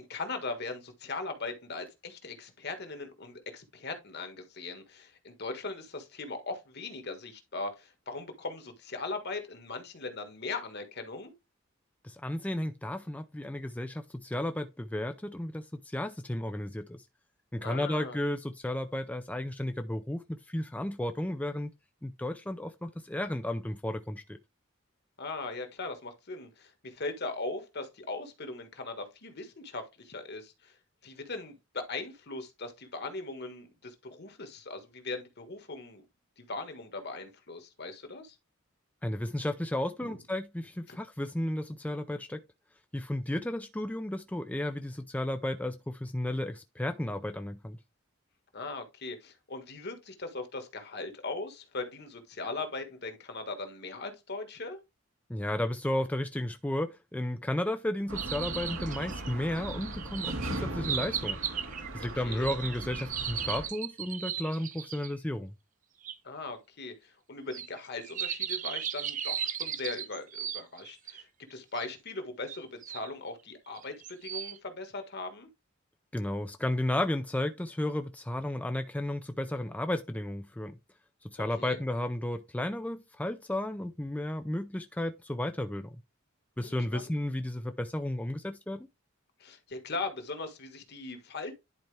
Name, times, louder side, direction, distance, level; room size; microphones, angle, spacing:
voice 1, 0.0-11.3 17.6-18.2 25.2-30.8 31.0-36.0 36.4-38.3 40.0-40.2 40.9-41.0 48.5-54.8 62.0-62.5 66.2-75.5 81.6-81.8 86.6-87.1 89.4-91.5, left 3 dB, 55° left, 1.6 m, -39 dB
voice 2, 12.0-17.1 17.5-21.7 22.0-24.4 39.0-42.4 42.9-47.8 55.3-61.4 61.9-65.5 76.1-80.8 81.2-85.9 86.6-88.9, left 1 dB, 5° left, 0.4 m, -33 dB
sound 1, 58.1-65.1 66.0-66.2 67.5-71.2 71.8-71.9 72.5-73.1 73.8-74.6, right 9 dB, 40° right, 0.6 m, -36 dB
sound 2, 58.1-63.7, right 1 dB, 85° right, 1.8 m, -39 dB
10.5 x 4.4 x 3.4 m
head